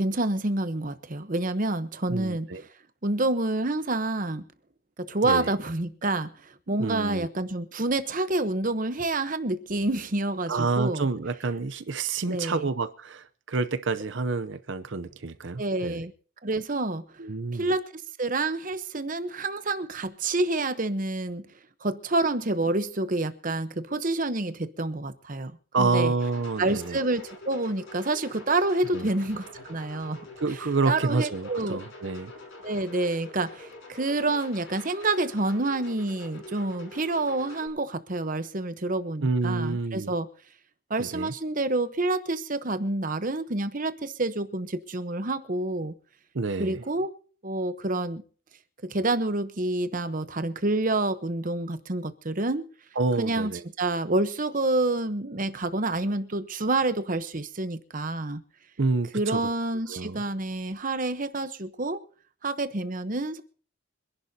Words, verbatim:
괜찮은 생각인 것 같아요. 왜냐하면 음 저는 네. 운동을 항상 그러니까 좋아하다 네네. 보니까 뭔가 음. 약간 좀 분에 차게 운동을 해야 한 느낌이어 아 가지고 좀 약간 히 네. 힘차고 막 그럴 때까지 하는 약간 그런 느낌일까요? 네네. 네. 그래서 음. 필라테스랑 헬스는 항상 같이 해야 되는 것처럼 제 머릿속에 약간 그 포지셔닝이 됐던 것 같아요. 근데 아 네네. 말씀을 듣고 보니까 사실 그거 따로 해도 음. 되는 거잖아요. 그 그 그렇긴 따로 하죠. 해도 그죠. 네. 네네. 그러니까 그런 약간 생각의 전환이 좀 필요한 것 같아요, 말씀을 들어 보니까. 음. 그래서 네네. 말씀하신 대로 필라테스 가는 날은 그냥 필라테스에 조금 집중을 하고 네. 그리고 뭐 그런 그 계단 오르기나 뭐 다른 근력 운동 같은 것들은 어 그냥 네네. 진짜 월수금에 가거나 아니면 또 주말에도 갈 수 있으니까 음 그쵸, 그쵸. 그런 맞아요. 시간에 할애해 가지고 하게 되면은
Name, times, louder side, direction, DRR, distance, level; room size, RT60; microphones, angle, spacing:
voice 1, 0.0-2.7 3.0-4.5 5.1-11.1 12.3-12.7 15.6-16.1 16.4-17.0 17.5-17.9 18.2-21.5 21.8-25.5 25.8-26.1 26.6-30.2 30.9-31.8 32.6-40.3 40.9-45.9 46.6-47.1 47.4-48.2 48.8-52.6 53.2-53.5 53.8-58.4 59.1-62.0 62.4-63.4, right 2 dB, 40° right, 11 dB, 0.9 m, -28 dB
voice 2, 2.1-2.6 5.2-5.5 6.7-7.3 10.5-16.1 17.2-17.7 25.7-27.0 28.9-29.1 30.4-32.3 39.2-40.1 41.0-41.3 46.3-46.8 53.0-53.6 58.8-59.4 59.9-60.2, right 3 dB, 60° right, 13 dB, 0.7 m, -28 dB
sound 1, 26.2-37.7, left 2 dB, 65° left, 5.6 m, -45 dB
26.0 x 11.0 x 2.8 m, 0.42 s
head